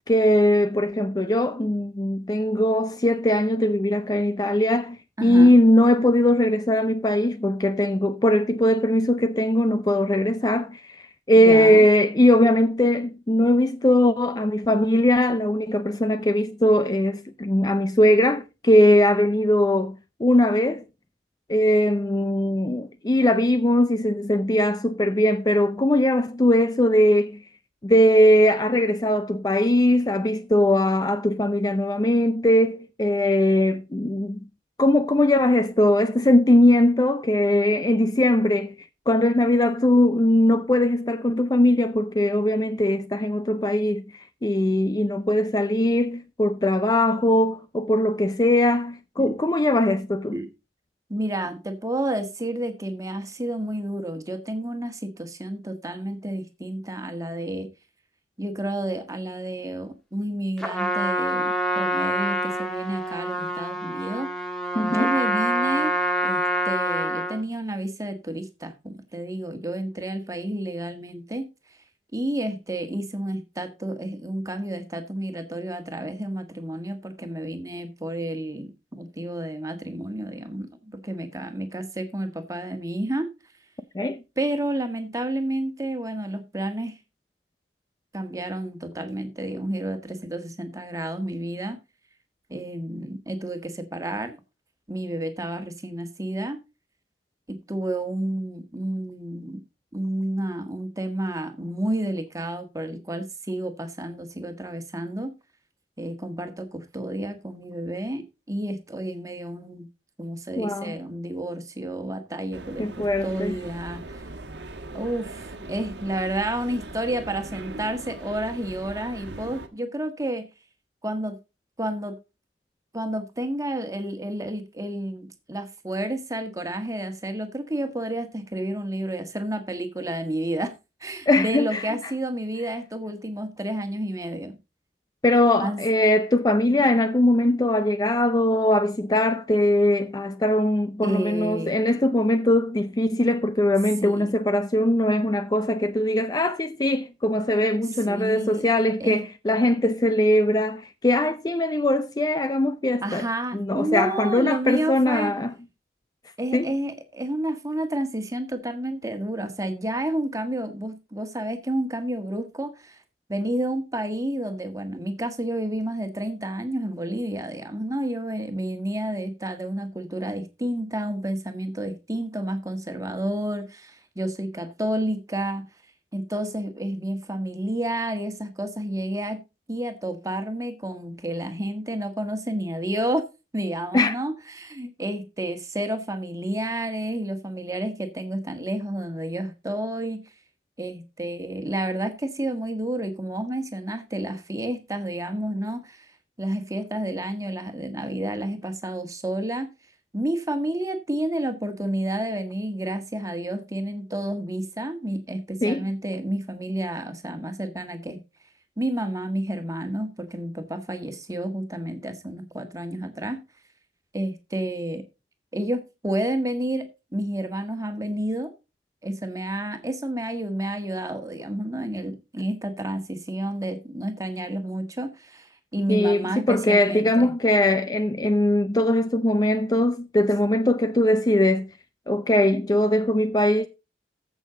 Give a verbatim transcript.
que, por ejemplo, yo mm, tengo siete años de vivir acá en Italia Ajá. y no he podido regresar a mi país porque tengo, por el tipo de permiso que tengo, no puedo regresar. Ya. Eh, y obviamente no he visto a mi familia, la única persona que he visto es mm, a mi suegra, que ha venido una vez. em, y la vimos y se sentía súper bien, pero ¿cómo llevas tú eso de, de has regresado a tu país, has visto a, a tu familia nuevamente? Eh, ¿cómo, cómo llevas esto, este sentimiento que en diciembre, cuando es Navidad, tú no puedes estar con tu familia porque obviamente estás en otro país y, y no puedes salir por trabajo o por lo que sea? ¿Cómo, cómo llevas esto tú? Mira, te puedo decir de que me ha sido muy duro. Yo tengo una situación totalmente distinta a la de, yo creo, de, a la de un inmigrante de promedio que se viene acá a los Estados Unidos. Yo Ujú. me vine, este, yo tenía una visa de turista, como te digo, yo entré al país legalmente y este, hice un estatus, eh, un cambio de estatus migratorio a través de un matrimonio porque me vine por el motivo de matrimonio, digamos, ¿no? Porque me, ca- me casé con el papá de mi hija, Ok. pero lamentablemente, bueno, los planes cambiaron totalmente, de un giro de trescientos sesenta grados mi vida. Eh, me tuve que separar, mi bebé estaba recién nacida y tuve un, un, una- un tema muy delicado por el cual sigo pasando, sigo atravesando. Eh, comparto custodia con mi bebé y estoy en medio de un, como se Wow, dice, un divorcio, batalla por qué el fuerte. custodia. Uf, es la verdad una historia para sentarse horas y horas y puedo, yo creo que cuando, cuando cuando obtenga el, el- el- el- la fuerza, el coraje de hacerlo, creo que yo podría hasta escribir un libro y hacer una película de mi vida, de lo que ha sido mi vida estos últimos tres años y medio. Pero Han s- eh, ¿tu familia en algún momento ha llegado a visitarte, a estar un- por lo menos eh, en estos momentos difíciles? Porque obviamente una sí, separación no es una cosa que tú digas, ah, sí, sí, como se ve mucho en las redes sí, sociales, es, que la gente celebra, que, ay, sí, me divorcié, hagamos fiesta. ajá, No, o sea, cuando no, lo una mío fue, persona, Es, sí, es- es una, fue una transición totalmente dura, o sea, ya es un cambio, vos, vos sabés que es un cambio brusco, venís de un país donde, bueno, en mi caso yo viví más de treinta años en Bolivia, digamos, ¿no? Yo ve- venía de, esta, de una cultura distinta, un pensamiento distinto, más conservador, yo soy católica, entonces es bien familiar y esas cosas, llegué aquí a toparme con que la gente no conoce ni a Dios, digamos, ¿no? Este, cero familiares y los familiares que tengo están lejos de donde yo estoy. Este, la verdad es que ha sido muy duro y como vos mencionaste, las fiestas, digamos, ¿no? Las fiestas del año, las de Navidad las he pasado sola. Mi familia tiene la oportunidad de venir, gracias a Dios, tienen todos visa, mi- sí, especialmente mi familia, o sea, más cercana que mi mamá, mis hermanos, porque mi papá falleció justamente hace unos cuatro años atrás. Este, ellos pueden venir, mis hermanos han venido, eso me ha, eso me ha, ayu- me ha ayudado, digamos, ¿no? En el, en esta transición de no extrañarlos mucho y mi Y mamá sí, porque digamos especialmente. que en, en todos estos momentos, desde el momento que tú decides, ok, yo dejo mi país,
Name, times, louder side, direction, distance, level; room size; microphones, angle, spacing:
voice 1, 0.1-19.9 20.2-20.8 21.5-27.4 27.8-34.4 34.8-38.7 39.1-50.3 64.8-65.1 83.9-84.2 110.6-110.9 112.8-113.6 131.3-132.0 135.2-153.3 153.5-155.5 156.5-156.7 183.9-184.1 205.6-205.8 225.9-231.7 232.1-233.7, left 1 dB, 20° left, 0.4 m, -20 dB
voice 2, 5.2-5.5 11.3-11.9 49.2-49.4 50.3-50.5 51.1-57.7 58.4-64.3 64.9-65.9 66.2-71.4 72.1-83.3 84.4-87.0 88.1-91.8 92.5-94.4 94.9-96.6 97.5-99.6 99.9-105.3 106.0-109.9 110.2-114.3 114.9-120.4 121.0-121.4 121.8-122.2 122.9-130.7 131.0-134.6 135.6-135.8 141.0-141.8 144.0-144.3 148.1-148.6 149.0-149.2 153.0-155.3 156.4-163.0 163.3-175.6 176.1-179.4 179.7-183.2 183.5-190.2 190.8-196.1 196.4-199.7 200.1-208.2 208.8-213.4 214.1-215.0 215.5-218.5 219.0-227.3, right 1 dB, 20° right, 1.5 m, -30 dB
Trumpet, 60.6-67.4, right 1 dB, 5° left, 1.4 m, -26 dB
sound 1, 112.5-119.7, right 2 dB, 70° right, 1.4 m, -40 dB
14.5 x 6.4 x 3.9 m
head